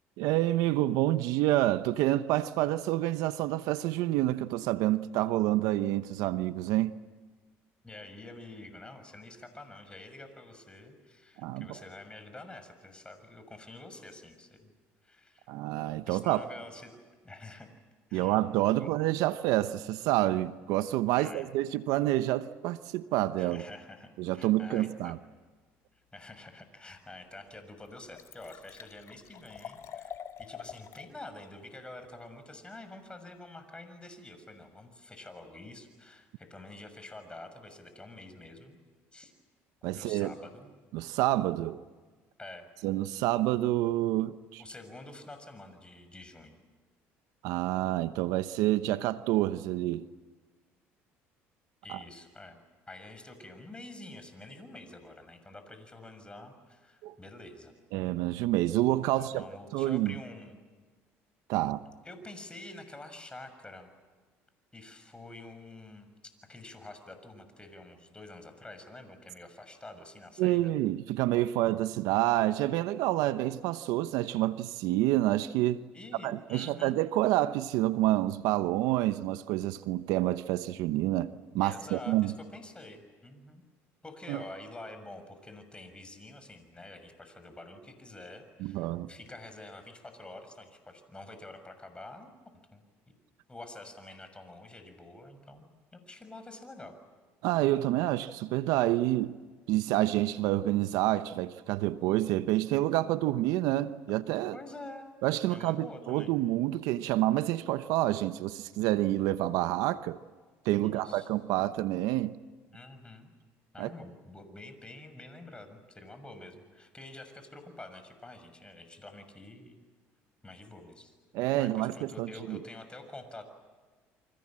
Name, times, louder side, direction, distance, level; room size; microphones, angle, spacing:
voice 1, 0.2-6.9 11.4-11.7 15.5-16.5 18.1-23.6 24.2-25.2 39.8-40.3 40.9-41.8 42.8-44.6 47.4-50.1 51.9-52.0 57.0-57.1 57.9-59.5 59.7-60.1 61.5-61.8 70.4-75.8 76.2-82.3 84.3-84.4 88.6-89.1 97.4-99.4 99.7-104.6 105.2-110.2 110.6-112.3 113.8-113.9 121.3-122.6, right 15 dB, 75° right, 0.9 m, -28 dB
voice 2, 7.8-14.7 15.0-15.5 16.1-16.9 17.2-17.7 18.1-18.4 18.7-18.9 21.2-21.5 23.4-25.1 26.1-38.8 39.1-39.3 39.9-40.7 42.4-42.7 44.6-46.6 51.8-52.6 52.9-57.7 59.1-60.6 62.0-63.9 64.7-70.7 75.9-77.0 81.6-83.6 84.0-92.3 92.7-92.8 93.5-97.0 104.5-105.1 105.5-106.3 110.8-111.3 112.7-113.3 113.7-119.8 120.4-121.1 121.6-123.5, left 2 dB, 15° left, 6.6 m, -48 dB
Liquid, 27.0-27.1 27.5-27.6 27.8-31.1 31.4-31.5, left 8 dB, 55° left, 1.9 m, -46 dB
29.0 x 25.5 x 7.7 m
supercardioid pair, 80°, 6 cm